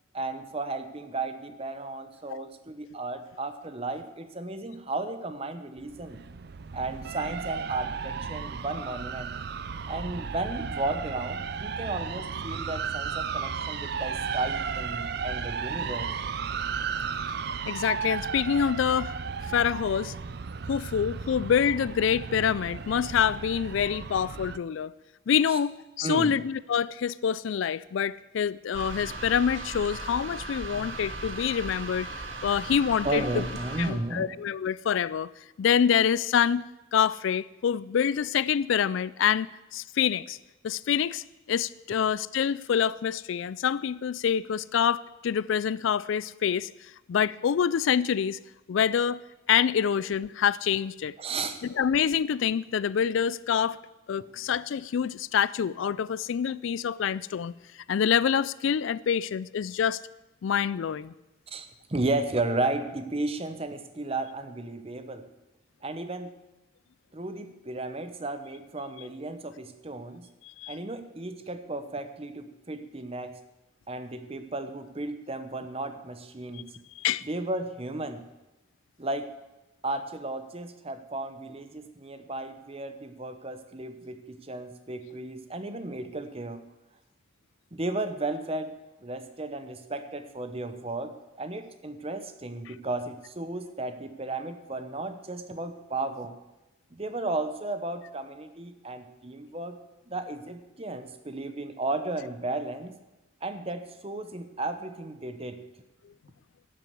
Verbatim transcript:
and for helping guide the Penhon souls to the earth after life. It's amazing how they combine religion and science and architecture in one monument. And when we walk around, we can almost feel that sense of connection with the sky and, and the universe. Exactly. And speaking of the pharaohs, Khufu, who built the Great Pyramid, must have been very powerful ruler. We know so little about his personal life, but his uh, his pyramid shows how much we wanted to be remembered. Uh, he wanted to be uh, remembered forever. Then there is son Khafre, who built the second pyramid, and Sphinx. The Sphinx is uh, still full of mystery, and some people say it was carved to represent Khafre's face, but over the centuries, weather and erosion have changed it. It's amazing to think that the builders carved uh, such a huge statue out of a single piece of limestone, and the level of skill and patience is just mind blowing. Yes, you're right. The patience and skill are unbelievable. And even through the pyramids are made from millions of stones, and you know, each cut perfectly to fit the next. And the people who built them were not machines, they were human. Like archaeologists have found villages nearby where the workers lived with kitchens, bakeries, and even medical care. They were well fed, rested, and respected for their work. And it's interesting because it shows that the pyramids were not just about power, they were also about community and teamwork. The Egyptians believed in order and balance, and that shows in everything they did.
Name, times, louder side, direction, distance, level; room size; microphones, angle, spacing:
voice 1, 0.1-6.2 6.7-9.3 9.9-16.1 25.5-25.6 26.0-26.3 33.0-34.3 51.2-51.6 61.5-65.3 65.8-66.3 67.1-70.3 70.7-73.3 73.9-76.8 77.2-78.2 79.0-79.3 79.8-86.6 87.7-88.7 89.0-91.1 91.4-96.3 96.9-99.8 100.1-103.0 103.4-105.6, right 2 dB, 30° right, 0.9 m, -34 dB
sound 1, 5.8-24.6, right 6 dB, 50° right, 0.5 m, -34 dB
voice 2, 17.7-19.2 19.5-20.1 20.7-24.9 25.3-32.1 32.4-33.4 33.8-35.3 35.6-36.6 36.9-40.4 40.6-46.7 47.1-48.4 48.7-51.2 51.7-53.8 54.1-57.5 57.9-60.0 60.4-61.1 70.4-70.8 76.5-76.6 77.0-77.3 92.7-92.8, left 8 dB, 70° left, 0.3 m, -26 dB
ventilation old laptop, 28.7-33.9, right 2 dB, 70° right, 1.7 m, -37 dB
12.0 x 7.6 x 8.0 m
head